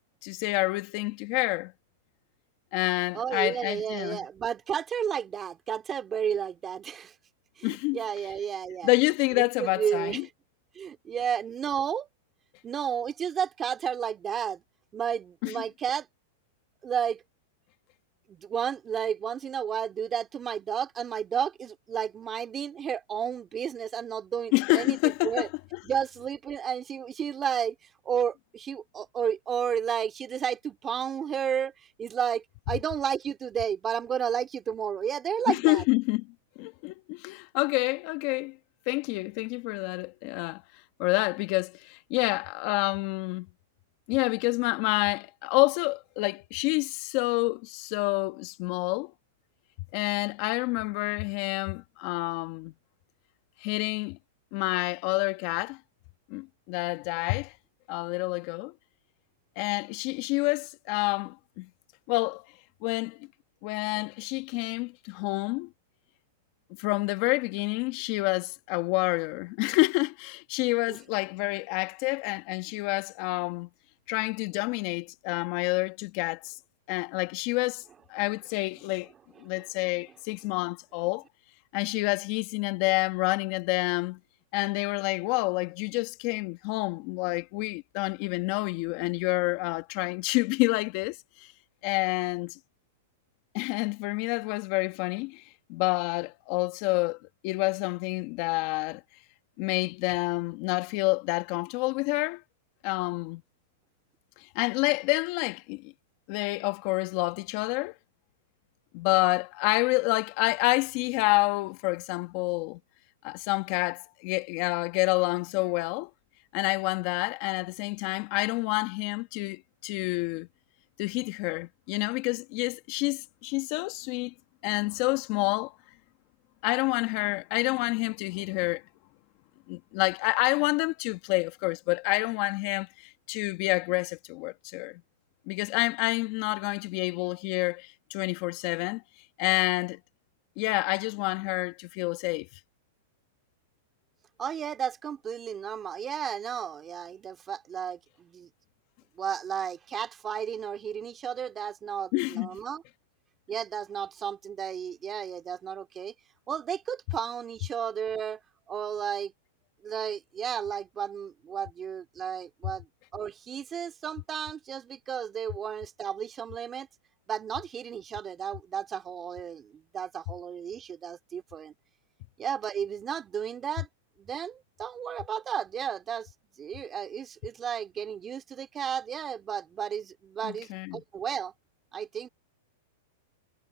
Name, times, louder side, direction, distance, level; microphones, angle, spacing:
voice 1, 0.2-1.7 2.7-4.2 7.6-8.0 8.8-10.2 15.4-15.5 24.5-25.8 35.5-36.2 36.6-38.6 38.9-40.6 41.0-43.5 44.1-49.1 49.9-52.7 53.6-54.2 54.5-55.8 56.3-57.5 57.9-58.7 59.6-61.7 62.1-62.5 62.8-63.3 63.6-65.7 66.8-73.7 74.1-76.5 76.9-77.8 78.1-79.1 79.4-81.2 81.7-84.2 84.5-91.5 91.8-92.6 93.5-95.4 95.7-97.2 97.4-99.0 99.6-102.4 102.8-103.4 104.5-105.9 106.3-107.9 108.9-112.8 113.2-116.1 116.5-120.5 121.0-124.3 124.6-125.7 126.6-128.8 129.7-135.0 135.5-139.0 139.4-140.0 140.6-142.5 152.1-152.5 180.4-181.0, left 23 dB, 45° left, 1.5 m, -28 dB
voice 2, 3.1-7.1 7.6-8.9 9.3-10.2 10.7-12.1 12.6-14.6 14.9-16.1 16.8-17.2 18.3-25.5 25.8-27.7 28.0-35.8 70.9-71.0 78.2-78.3 79.5-79.6 144.4-148.5 149.2-152.8 153.5-156.1 156.5-158.4 158.7-159.3 159.8-162.9 163.1-166.9 167.3-171.7 172.4-173.9 174.2-176.3 176.6-181.5 181.9-182.3, right 8 dB, 20° right, 2.4 m, -32 dB
hypercardioid pair, 145°, 0 cm